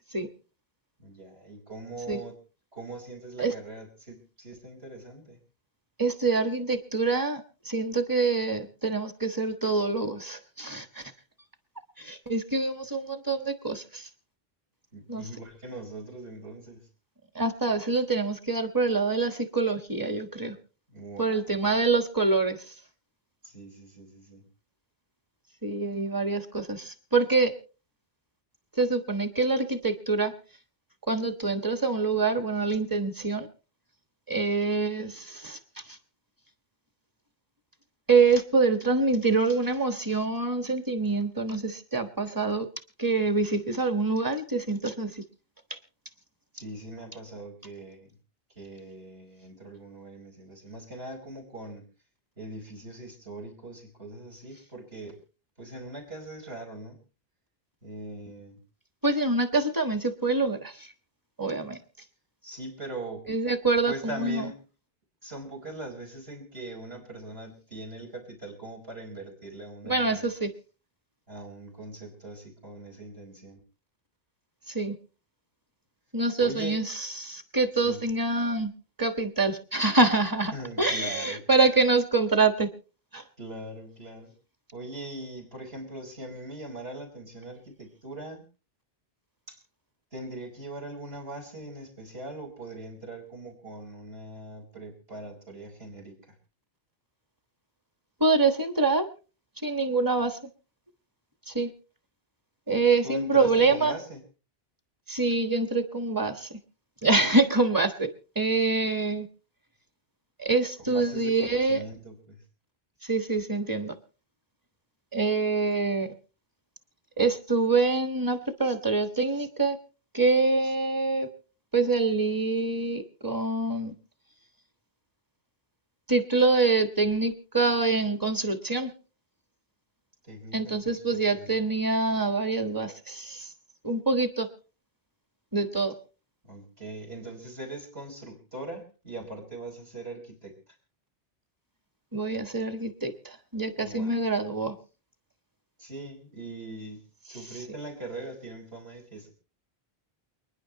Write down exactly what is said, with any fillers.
Sí, Ya, ¿y sí. cómo, cómo sientes la Es- carrera? Sí, sí está interesante. Estudiar arquitectura, siento que tenemos que ser todólogos. Es que vemos un montón de cosas, no sé. Igual que nosotros entonces. Hasta a veces lo tenemos que dar por el lado de la psicología, yo creo. Por el Wow. tema de los colores. Sí, sí, sí, sí, sí. Sí, hay varias cosas. Porque se supone que la arquitectura, cuando tú entras a un lugar, bueno, la intención es, es poder transmitir alguna emoción, sentimiento. No sé si te ha pasado que visites algún lugar y te sientas así. Sí, sí me ha pasado que, que entro a algún lugar y me siento así. Más que nada como con edificios históricos y cosas así, porque pues en una casa es raro, ¿no? Eh, Pues en una casa también se puede lograr, obviamente. sí, pero Es de acuerdo a pues cómo lo... también son pocas las veces en que una persona tiene el capital como para invertirle a Bueno, eso una, sí, a un concepto así con esa intención. sí. Nuestro sueño Oye, es que todos sí, tengan capital claro. para que nos contraten. Claro, claro. Oye, y por ejemplo, si a mí me llamara la atención arquitectura, ¿tendría que llevar alguna base en especial o podría entrar como con una preparatoria genérica? ¿Podrías entrar sin ninguna base? Sí. Eh, ¿Tú sin entraste con problema. base? Sí, yo entré con base. Con base. Eh, Con bases de Estudié. conocimiento, pues. Sí, sí, sí, entiendo. Eh, Estuve en una preparatoria técnica que pues salí con título de técnica en construcción. Técnica en Entonces pues ya construcción. tenía varias bases, un poquito de todo. Ok, entonces eres constructora y aparte vas a ser arquitecta. Voy a ser arquitecta, ya casi me Wow. graduó. Sí, y sufriste en Sí. la carrera, tienen fama de que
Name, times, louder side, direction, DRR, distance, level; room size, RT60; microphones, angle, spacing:
voice 1, 1.0-2.3 2.7-5.4 14.9-16.9 20.9-21.4 23.4-24.4 46.5-48.1 48.5-51.8 52.4-55.2 55.6-57.0 57.8-58.6 62.4-63.3 63.9-64.6 65.2-70.3 71.3-73.6 76.4-76.8 77.8-78.0 80.5-81.4 83.4-84.3 84.7-88.4 89.5-89.6 90.1-96.1 102.7-104.2 110.9-112.4 130.2-131.5 136.4-140.6 143.8-144.2 145.8-147.0 147.3-149.3, right 2 dB, 70° right, 1 dB, 5.0 m, -41 dB
voice 2, 6.0-11.1 12.0-14.1 15.1-15.3 17.3-20.5 21.2-22.7 25.6-27.5 28.7-30.3 31.1-33.5 34.3-35.6 35.9-36.0 38.1-42.7 43.0-45.2 45.7-45.8 59.0-60.9 61.4-61.8 63.3-64.5 69.8-70.5 74.7-74.9 76.1-78.7 79.0-82.7 83.1-83.2 98.2-99.1 99.6-100.4 101.5-101.7 102.7-103.9 105.1-106.6 107.0-108.1 108.3-109.3 110.4-111.8 113.0-113.9 115.1-116.1 117.2-119.8 120.1-121.3 121.7-123.9 126.1-128.9 130.5-133.5 133.8-134.5 135.5-135.9 142.1-144.7, right 3 dB, 20° right, 8 dB, 1.4 m, -25 dB
29.0 x 10.5 x 2.9 m, 0.34 s
omnidirectional pair, 1.1 m